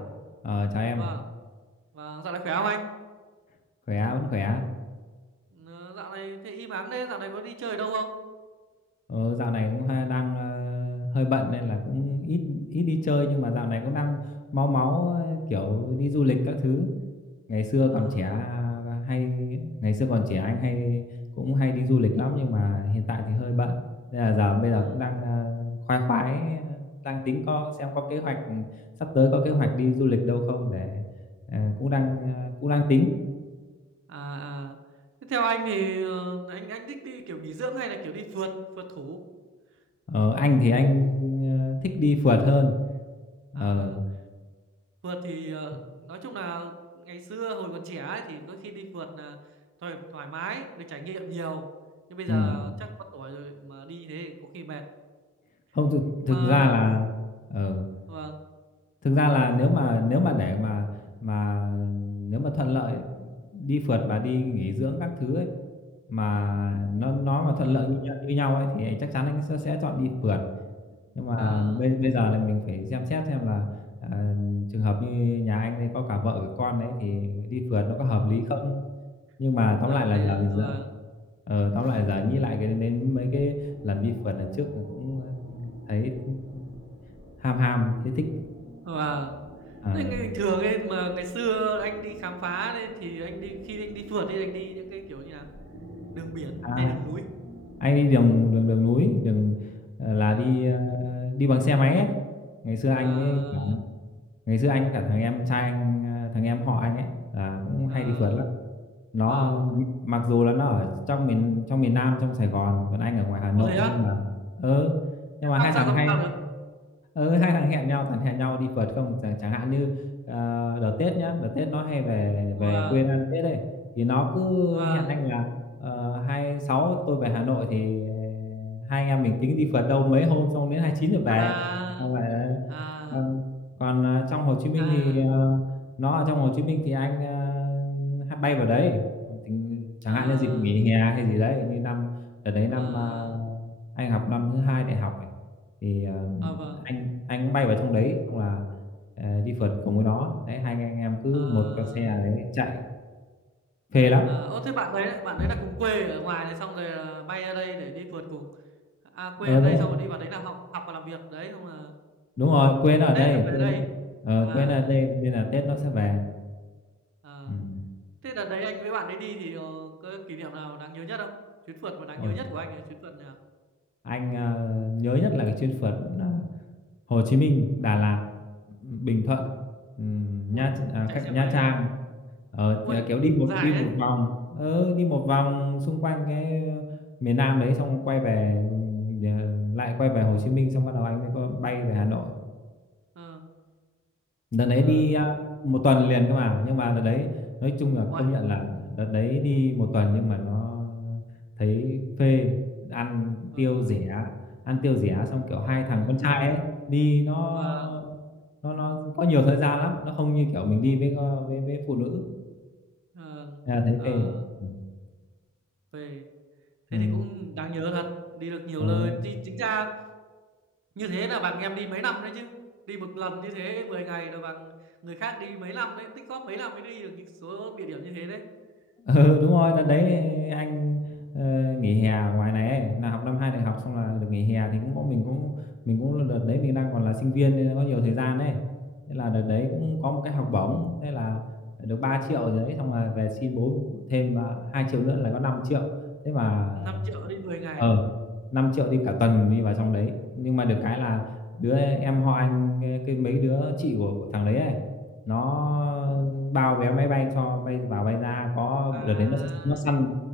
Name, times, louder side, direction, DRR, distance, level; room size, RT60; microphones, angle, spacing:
voice 1, 0.4-1.1 3.9-4.6 9.1-14.2 14.5-16.9 17.5-21.0 21.4-23.8 24.1-28.7 29.1-31.0 31.5-33.1 40.1-42.8 43.5-44.0 52.3-52.6 55.7-57.1 57.5-57.8 59.0-60.9 61.2-65.5 66.1-70.4 71.2-73.7 74.0-78.8 79.4-80.8 81.5-83.6 83.8-86.9 87.4-88.3 89.8-90.1 96.6-96.9 97.8-99.6 100.0-102.1 102.6-103.8 104.5-107.1 107.3-108.5 109.1-114.2 114.6-114.9 115.4-116.2 117.2-119.9 120.3-123.6 124.0-125.5 125.8-131.6 132.0-132.6 133.1-133.4 133.8-135.6 136.0-142.1 142.4-145.1 145.8-148.6 149.2-152.8 153.9-154.3 155.4-155.5 159.4-160.0 162.4-163.8 164.2-166.2 167.5-167.8 172.2-172.3 174.0-176.5 177.1-178.2 178.7-179.5 180.0-181.9 182.5-186.8 187.2-192.3 194.5-195.4 195.6-197.3 197.6-201.2 201.6-204.3 204.7-208.2 208.6-212.2 213.7-214.3 214.6-214.8 216.9-217.3 218.8-219.2 229.1-231.0 231.3-235.5 235.9-238.6 239.1-241.4 241.8-245.9 246.2-247.0 247.8-248.0 248.5-251.2 251.5-254.8 255.2-260.1, left 3 dB, 40° left, 8 dB, 0.3 m, -25 dB
voice 2, 1.9-2.8 5.5-8.1 17.9-18.5 24.7-25.2 34.1-34.8 35.2-39.2 43.5-44.0 45.0-49.4 49.8-51.6 52.1-52.7 53.1-54.8 56.2-56.7 58.1-58.4 66.3-66.6 67.4-67.9 69.6-69.7 70.9-71.9 78.1-78.4 79.9-80.9 88.8-89.4 89.9-95.5 96.1-97.2 100.2-100.7 103.0-103.8 107.9-108.4 109.3-109.6 113.6-113.9 115.6-116.3 122.5-123.0 124.7-125.2 131.3-132.1 132.7-133.2 134.7-135.2 140.1-140.7 142.7-143.5 146.4-146.9 151.3-152.2 154.3-158.5 159.1-161.9 163.1-163.8 164.4-165.0 167.2-167.6 168.2-171.3 171.7-173.4 180.5-180.7 181.1-181.6 182.8-183.0 183.5-183.8 193.2-193.5 194.8-195.1 198.1-198.3 203.5-203.9 205.5-206.2 207.5-207.9 213.1-213.6 214.0-214.4 215.9-216.3 216.9-219.9 221.0-222.5 222.9-224.7 225.0-228.4 246.7-247.8 255.7-256.0 258.9-259.7, right 4 dB, 65° right, 8 dB, 0.4 m, -33 dB
Space Monster, 81.7-98.7, equal, 80° left, 0.9 m, -46 dB
4.4 x 3.2 x 2.5 m, 1.4 s
head